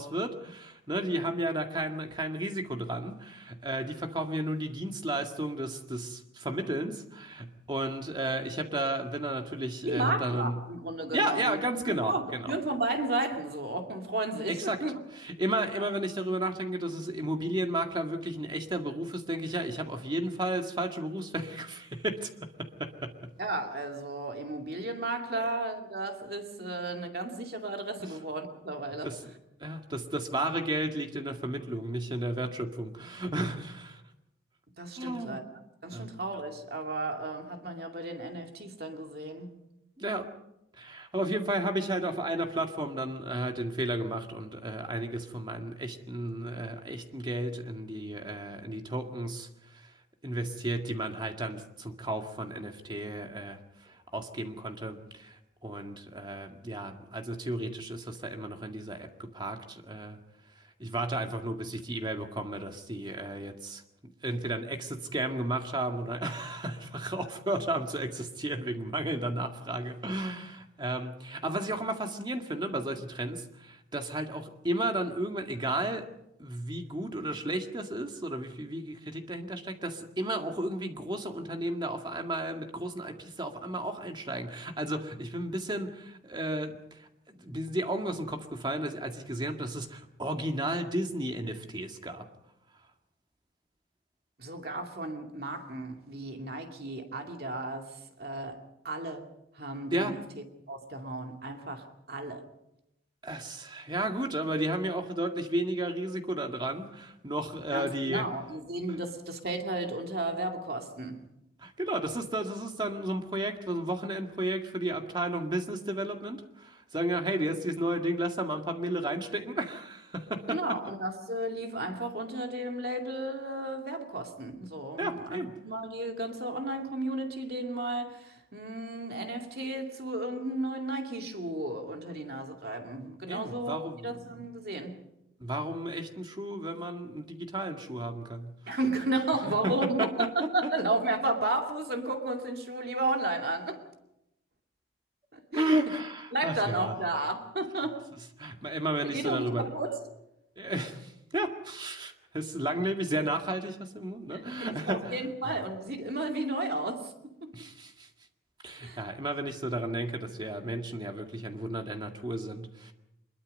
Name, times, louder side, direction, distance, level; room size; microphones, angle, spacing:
voice 1, 0.0-10.6 11.1-12.5 14.5-14.8 15.1-22.3 22.6-23.3 26.6-26.7 28.0-28.1 29.0-29.2 29.6-34.0 35.0-35.4 35.9-36.1 40.0-40.3 40.8-49.9 50.2-60.2 60.8-76.1 76.4-92.3 99.9-100.2 103.2-108.3 111.6-120.6 125.0-125.5 133.3-134.1 135.4-138.8 139.6-140.5 145.5-146.9 148.4-149.7 150.6-155.6 157.5-158.1 158.6-162.9, right 1 dB, 25° right, 2.0 m, -33 dB
voice 2, 9.8-11.6 11.8-15.0 15.8-15.9 23.4-29.1 34.8-35.4 35.8-39.5 94.4-97.9 98.2-98.6 98.8-99.3 99.6-100.2 100.7-102.4 107.7-111.2 120.5-133.8 134.0-135.0 138.7-143.8 145.3-145.9 146.3-148.0 149.0-150.0 154.3-157.5 158.8-159.0, right 2 dB, 55° right, 2.4 m, -33 dB
24.5 x 22.0 x 5.4 m
head